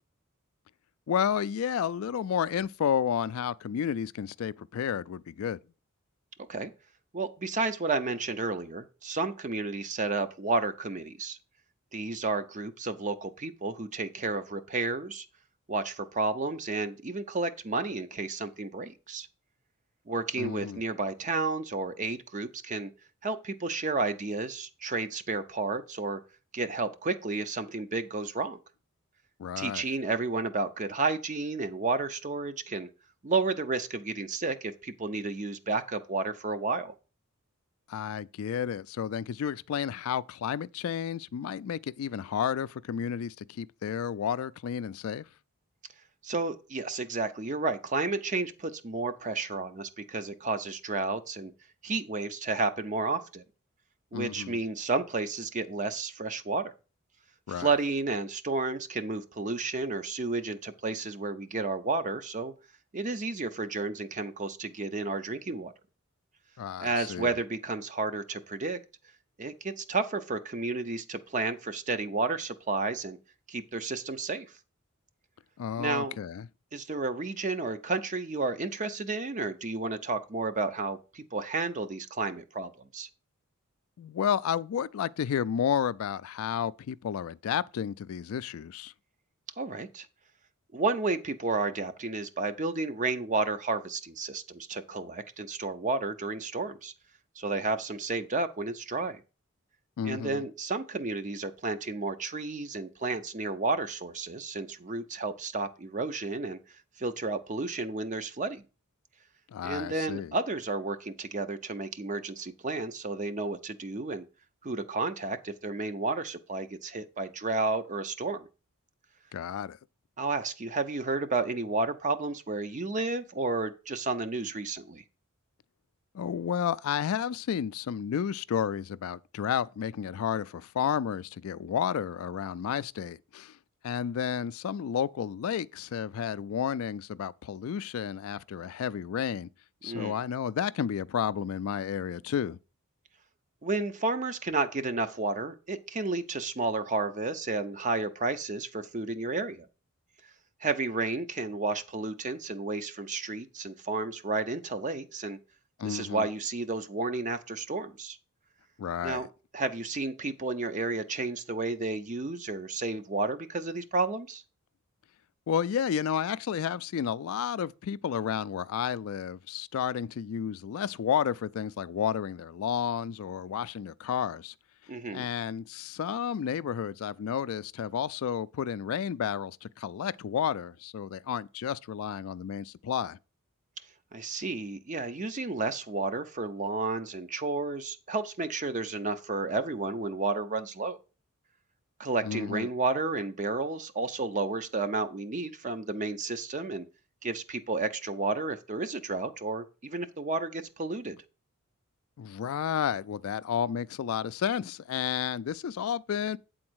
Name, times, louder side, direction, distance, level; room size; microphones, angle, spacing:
voice 1, 1.1-5.6 20.4-20.8 29.4-29.8 37.9-45.3 54.1-54.6 57.5-57.7 66.6-67.3 75.6-76.5 84.0-88.9 100.0-100.4 109.5-110.4 119.3-119.8 126.1-133.6 133.8-139.5 139.8-142.6 155.8-156.3 158.8-159.2 165.5-174.5 175.1-183.2 192.2-192.7 202.2-206.4, left 8 dB, 75° left, 0.3 m, -31 dB
voice 2, 7.1-11.4 11.9-15.2 15.7-19.3 20.1-22.9 23.2-26.2 26.5-28.6 29.6-32.9 33.2-37.0 46.2-51.5 51.8-53.4 54.1-56.7 57.5-62.5 62.9-65.7 66.8-68.8 69.4-73.2 73.5-74.5 75.8-76.2 76.7-83.1 89.6-90.1 90.7-96.9 97.4-99.2 100.0-106.6 107.0-108.6 109.6-114.2 114.6-118.5 120.2-125.0 139.8-140.2 143.6-149.7 150.6-155.4 155.8-158.2 159.0-159.3 159.5-164.4 174.9-175.3 184.1-191.0 192.0-196.8 197.2-201.2, right 3 dB, 35° right, 0.6 m, -31 dB
8.6 x 3.9 x 6.2 m
head